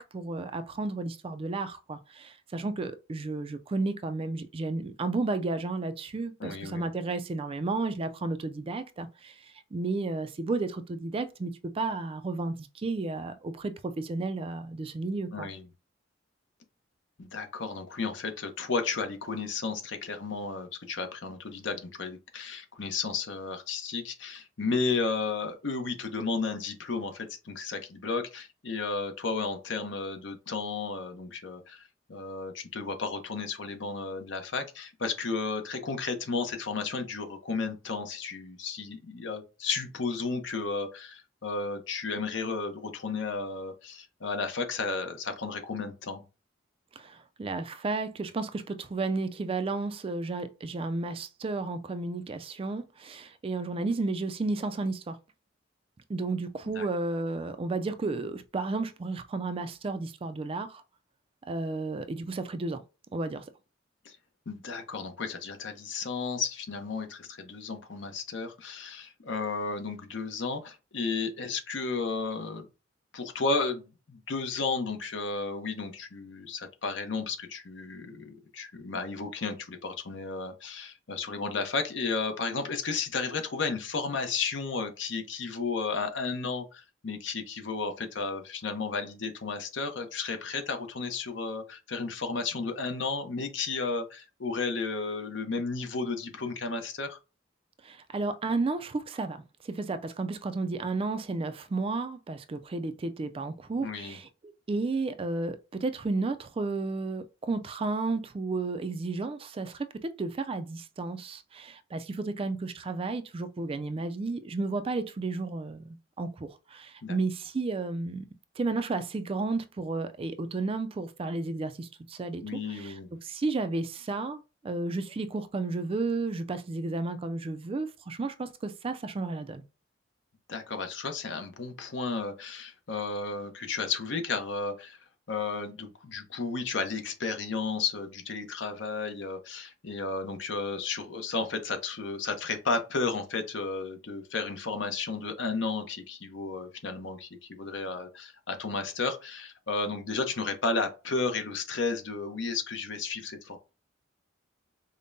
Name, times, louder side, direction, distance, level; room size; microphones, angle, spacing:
voice 1, 0.0-15.5 47.0-55.2 56.1-60.8 61.5-62.8 63.1-63.4 97.8-104.3 104.7-118.3 118.6-122.4 122.7-129.6, right 3 dB, 30° right, 0.3 m, -32 dB
voice 2, 6.4-6.9 15.3-15.6 17.2-31.8 32.1-46.3 56.7-56.9 64.0-64.2 64.5-72.7 73.1-97.2 103.8-104.2 117.0-117.2 122.4-123.1 130.5-135.0 135.3-153.6, left 4 dB, 70° left, 0.8 m, -33 dB
5.2 x 2.1 x 2.6 m
head